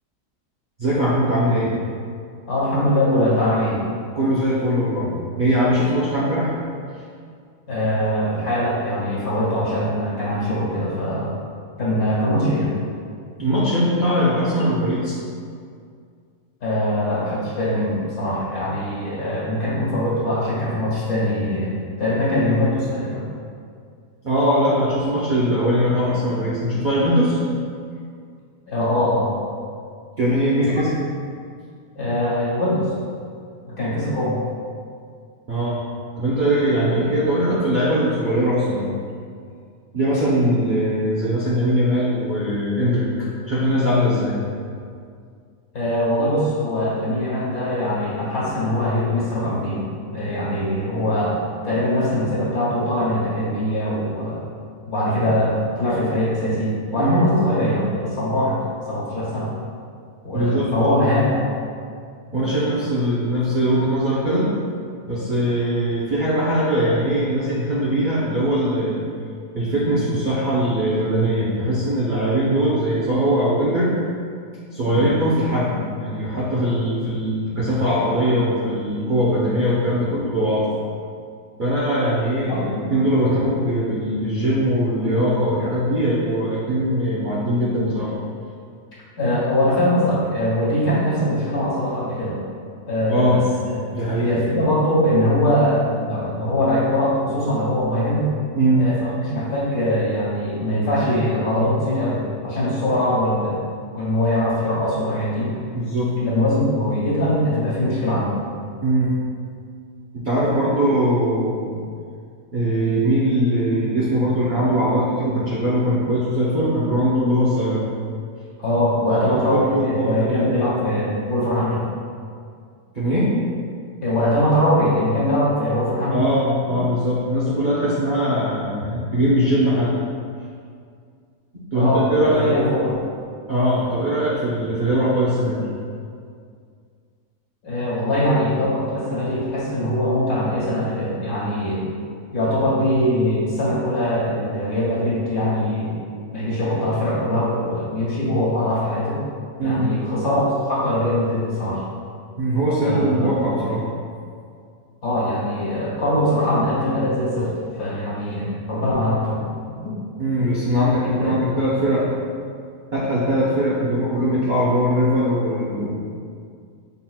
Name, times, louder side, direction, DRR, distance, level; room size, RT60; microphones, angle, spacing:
voice 1, 0.8-1.7 4.1-5.1 5.4-6.5 13.4-15.2 24.2-27.4 30.2-30.9 35.5-35.8 36.2-38.9 39.9-44.4 57.0-57.2 60.3-60.7 62.3-64.5 65.1-69.0 69.5-73.9 74.7-80.7 81.6-88.1 93.1-93.4 93.9-94.3 98.6-98.9 105.7-106.1 108.8-109.2 110.2-111.8 112.5-117.8 119.0-120.8 122.9-123.3 126.1-130.0 131.5-132.5 133.5-135.6 149.6-149.9 152.4-153.8 160.2-162.1 162.9-165.9, equal, 45° right, -8 dB, 0.6 m, -21 dB
voice 2, 2.5-3.8 7.7-11.3 11.8-12.7 16.6-23.2 28.7-29.3 30.6-30.7 32.0-32.9 33.7-34.4 45.7-49.8 50.1-51.4 51.6-54.4 54.9-58.6 58.9-59.5 60.2-61.4 74.8-75.1 82.5-82.6 89.2-92.4 92.9-93.4 93.7-98.3 98.8-105.5 106.2-108.3 118.6-121.9 124.0-126.2 126.7-126.8 131.7-133.0 137.6-141.8 142.3-146.0 146.3-149.2 149.6-151.8 152.8-153.3 155.0-157.5 157.8-159.4 161.2-161.3, left 1 dB, 60° left, -7 dB, 2.0 m, -22 dB
5.6 x 4.1 x 2.3 m, 2.2 s
omnidirectional pair, 1.8 m